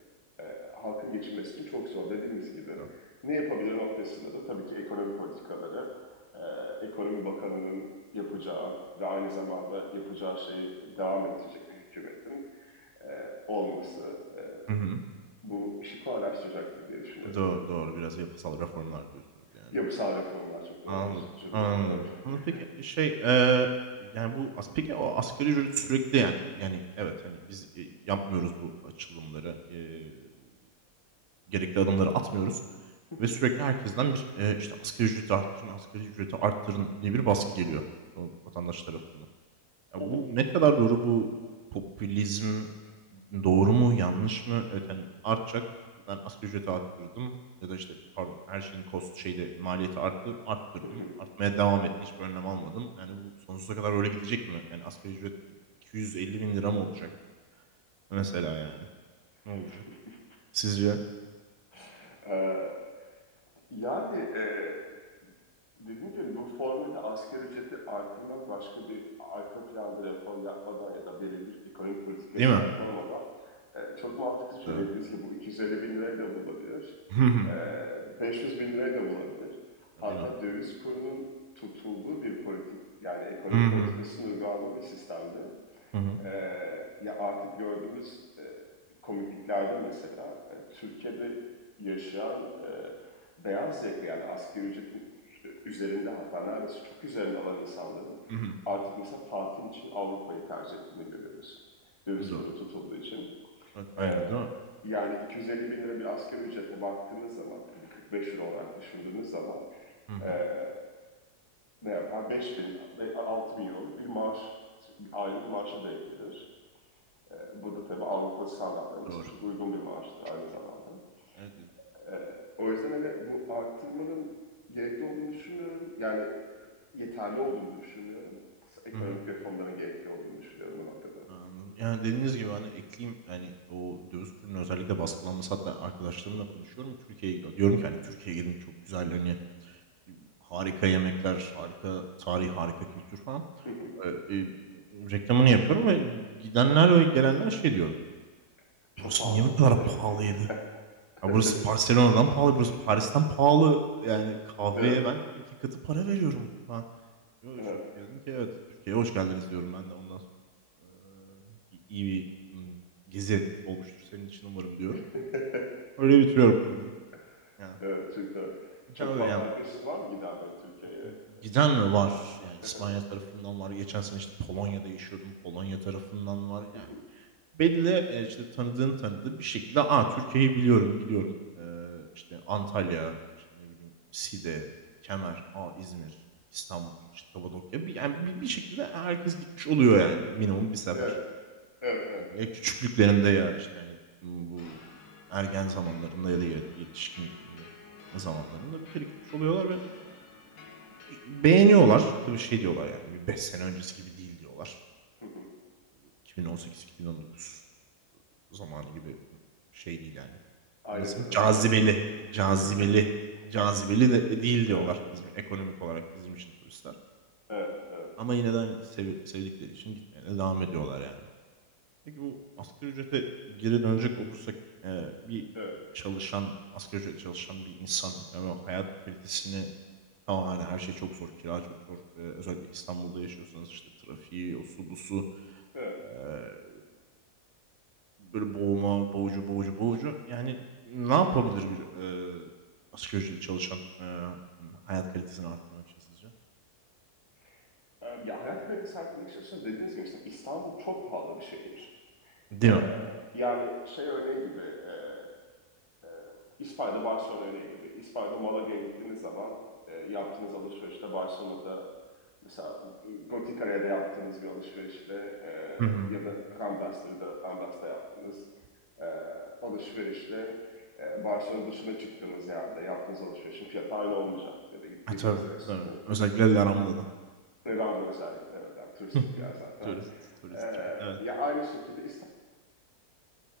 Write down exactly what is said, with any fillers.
e, halkın geçinmesini çok zor. Dediğimiz gibi ne yapabilir noktasında da tabii ki ekonomi politikaları, e, Ekonomi Bakanı'nın yapacağı ve aynı zamanda yapacağı şeyi devam edecek bir hükümetin e, olması e, hı hı. bu işi kolaylaştıracaktır diye düşünüyorum. Doğru, doğru. Biraz yapısal reformlar diyorsunuz yani. Yapısal reformlar çok Anladım, çok anladım. Anladım. Peki şey, e, yani bu as peki o asgari ücret sürekli yani yani evet hani biz e, yapmıyoruz bu açılımları, e, gerekli adımları atmıyoruz ve sürekli herkesten bir e, işte asgari ücreti arttırın, asgari ücreti arttırın diye bir baskı geliyor o vatandaş tarafından. Ya bu ne kadar doğru, bu popülizm doğru mu, yanlış mı? Evet hani artacak, ben asgari ücreti arttırdım ya da işte pardon her şeyin cost şeyde maliyeti arttı, arttırdım, artmaya devam etti, hiçbir önlem almadım. Yani bu sonsuza kadar öyle gidecek mi? Yani asgari ücret iki yüz elli bin lira mı olacak? Mesela yani. Ne olur? Sizce? Ee, yani e, dediğim gibi bu formülde asgari ücreti arttırmak başka bir arka planda reform yapmadan ya da belirli bir ekonomik politikayı yapmadan e, çok mantıklı bir şey. Dediğiniz gibi bu iki yüz elli bin lirayı da bulabilir, e, beş yüz bin lirayı da bulabilir. Hatta döviz kurunun tutulduğu bir politik, yani ekonomik politikasının uygulandığı bir sistemde e, ya artık gördüğümüz e, komikliklerde mesela e, Türkiye'de yaşayan e, beyaz zevkli yani asgari ücretin üzerinde hatta neredeyse çok üzerinde olan insanların artık mesela tatil için Avrupa'yı tercih ettiğini görüyoruz. Döviz kuru tutulduğu için. Aynen değil mi? Yani iki yüz elli bin lira bir asgari ücrete baktığınız zaman, kırk beş lira olarak düşündüğünüz zaman e, ne yapar? beş bin, altı bin euro bir maaş, bir aylık maaşa denk gelir. E, bu da tabii Avrupa standartlarına çok uygun bir maaştır aynı zamanda. Evet. E, o yüzden hani bu arttırmanın gerekli olduğunu düşünüyorum. Yani yeterli olduğunu düşünüyorum. Ekonomik reformların gerekli olduğunu düşünüyorum bu noktada. Yani dediğiniz gibi hani ekleyeyim, yani o döviz kurunun özellikle baskılanması, hatta arkadaşlarımla konuşuyorum, Türkiye'ye gidiyorum. Diyorum ki hani Türkiye'ye gidin, çok güzel hani harika yemekler, harika tarih, harika kültür falan. e, e, reklamını yapıyorum ve gidenler ve gelenler şey diyor. Burası niye bu kadar pahalıydı? Ya burası Barcelona'dan pahalı, burası Paris'ten pahalı. Yani kahveye evet. ben iki katı para veriyorum falan. Evet. Dedim ki evet, Türkiye'ye hoş geldiniz diyorum ben de ondan sonra. Ee, iyi bir gezi olmuştur senin için umarım diyorum. Öyle bitiriyorum. Yani. Evet, Türkiye. Çok fazla arkadaşınız var mı giden Türkiye'ye? Giden mi var? Yani İspanya tarafından var. Geçen sene işte Polonya'da yaşıyordum. Polonya tarafından var. Yani belli işte tanıdığın tanıdığı bir şekilde aa Türkiye'yi biliyorum biliyorum. Ee, işte Antalya, işte ne bileyim Side, Kemer, aa İzmir, İstanbul, işte Kapadokya, yani bir, bir şekilde herkes gitmiş oluyor yani minimum bir sefer. Evet. Evet, evet. Ya küçüklüklerinde ya işte yani bu ergen zamanlarında ya da yetişkin zamanlarında bir kere gitmiş oluyorlar ve beğeniyorlar. Tabii şey diyorlar yani beş sene öncesi gibi değil diyorlar. iki bin on sekiz iki bin on dokuz zamanı gibi şey değil yani. Aynen. Cazibeli, cazibeli, cazibeli de değil diyorlar bizim ekonomik olarak bizim için turistler. Evet, evet. Ama yine de sev, sevdikleri için gitmeye de devam ediyorlar yani. Peki bu asgari ücrete geri dönecek olursak e, bir evet. çalışan, asgari ücretle çalışan bir insan yani hayat kalitesini tamam hani her şey çok zor, kira çok zor. E, özellikle İstanbul'da yaşıyorsanız işte trafiği, o su, bu su. Evet. Ee, böyle boğma, boğucu, boğucu, boğucu. Yani ne yapabilir bir e, asgari ücretle çalışan e, hayat kalitesini arttırmak için sizce? Ya hayat kalitesi arttırmak istiyorsanız dediğiniz gibi işte İstanbul çok pahalı bir şehir. Değil mi? Yani şey örneği gibi, e, e, İspanya'da Barcelona örneği gibi. İspanya'da Malaga'ya gittiğiniz zaman e, yaptığınız alışverişte Barcelona'da mesela Gotikara'da yaptığınız bir alışverişte e, ya da Rambas'ta Rambas'ta yaptığınız e, alışverişte e, Barcelona dışına çıktığınız yerde yaptığınız alışverişin fiyatı aynı olmayacak. Ya da gittiğiniz tabii, tabii. Özellikle Ramba'da. Ramba'da özellikle, evet. Yani, turistik bir yer zaten. Turist, turist. Ee, evet. Ya aynı şekilde İstanbul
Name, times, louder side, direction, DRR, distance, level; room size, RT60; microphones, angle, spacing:
voice 1, 0.4-6.0 6.3-12.4 12.7-14.7 15.4-17.4 19.7-22.6 33.1-33.2 40.0-40.3 50.8-51.1 59.5-60.2 61.7-62.9 63.7-65.3 65.8-76.9 77.4-79.6 80.0-81.2 81.6-85.9 86.2-88.7 89.0-91.4 91.8-93.0 93.4-101.6 102.1-103.3 103.6-104.6 104.8-109.9 110.2-110.8 111.8-114.5 114.8-116.4 117.3-121.0 121.3-121.4 121.9-124.3 124.7-128.4 128.7-131.3 143.6-143.9 149.0-149.5 149.7-149.9 150.2-150.7 151.3-151.6 154.7-155.0 157.6-158.1 164.9-165.7 167.1-167.5 167.8-171.4 172.6-172.9 176.7-177.0 190.9-191.2 191.8-192.3 205.2-205.5 210.8-211.8 212.4-212.5 214.7-214.9 217.5-218.1 225.5-226.0 235.7-236.0 248.0-251.9 252.3-252.4 252.6-255.3 256.0-259.6 259.9-261.9 262.4-268.5 269.0-276.0 277.6-282.2, left 1 dB, 35° left, 0 dB, 0.4 m, -36 dB
voice 2, 14.7-15.0 17.2-19.2 20.9-21.2 21.5-23.7 24.0-30.3 31.5-32.6 33.2-37.8 38.2-39.3 39.9-41.4 41.7-42.7 43.1-45.6 46.1-47.8 48.2-50.6 50.9-51.0 51.4-55.3 55.9-57.1 58.1-58.9 59.5-59.8 60.5-61.0 72.4-72.6 74.7-74.8 77.1-77.5 80.1-80.2 83.5-83.9 85.9-86.2 98.3-98.5 102.2-102.4 103.7-104.5 110.1-110.3 119.1-119.2 121.4-121.7 128.9-129.2 131.3-136.9 137.2-138.6 138.9-139.4 140.1-140.2 140.5-142.7 143.1-143.4 144.0-144.5 144.9-147.9 149.0-150.5 151.2-155.2 155.6-156.8 157.4-157.6 158.0-158.5 158.9-160.2 160.8-161.4 161.9-162.2 162.5-162.8 163.1-165.0 166.0-166.9 167.6-167.8 169.0-169.4 171.0-171.2 171.4-176.9 177.5-183.2 183.6-184.7 185.0-186.1 186.5-186.9 187.3-191.0 192.4-194.0 194.2-194.8 195.3-197.7 198.1-199.8 201.1-204.8 206.4-207.6 208.5-209.1 209.7-210.3 210.9-212.0 212.3-213.1 213.4-216.4 216.7-216.9 218.2-221.2 222.2-224.5 224.8-225.5 226.0-229.7 230.3-233.8 234.1-235.2 236.1-236.6 238.2-242.5 242.9-245.8 246.2-246.3 252.5-252.8 265.8-266.1 275.2-277.0 279.1-279.5 279.8-280.0 280.4-280.6 281.0-281.2, right 6 dB, 65° right, 8 dB, 0.8 m, -28 dB
sound 1, 194.6-201.4, left 4 dB, 65° left, 1.3 m, -51 dB
10.5 x 5.2 x 4.5 m, 1.4 s
omnidirectional pair, 1.7 m